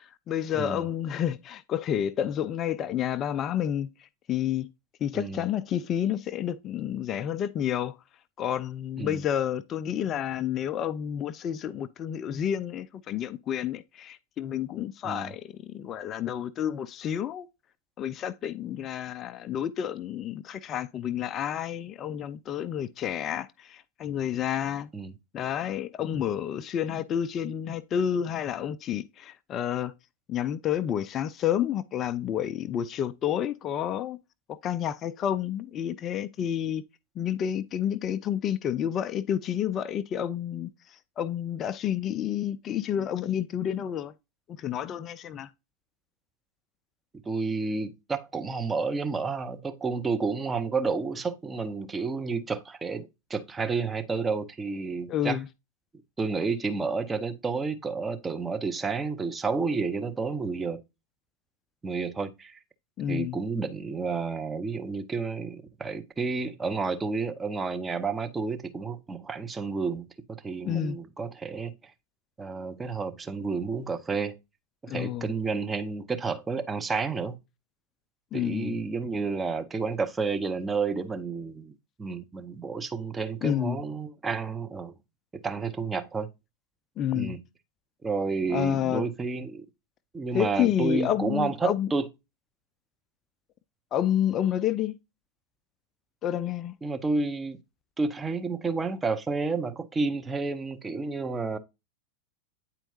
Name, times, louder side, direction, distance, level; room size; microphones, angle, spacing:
voice 1, 0.0-4.7 5.0-8.0 8.4-17.5 18.0-24.9 25.3-29.9 30.3-34.2 34.5-36.8 37.2-44.1 44.6-45.5 55.1-55.5 63.0-63.4 70.6-71.0 74.9-75.3 78.3-78.8 83.4-83.8 87.0-87.4 88.5-89.1 90.3-91.9 93.9-94.9 96.2-96.7, left 10 dB, 30° left, 0.3 m, -30 dB
voice 2, 0.5-0.9 5.1-5.5 9.0-9.2 15.0-15.3 24.9-25.2 47.3-55.4 56.2-60.8 61.8-62.6 63.1-71.7 72.4-74.4 74.8-77.4 78.3-81.7 82.0-84.9 85.3-86.3 87.1-87.4 88.0-89.7 90.1-92.1 96.8-97.6 98.0-101.6, right 4 dB, 15° right, 0.6 m, -30 dB
8.9 x 4.4 x 2.7 m
figure-of-eight pair, 90°, 0 cm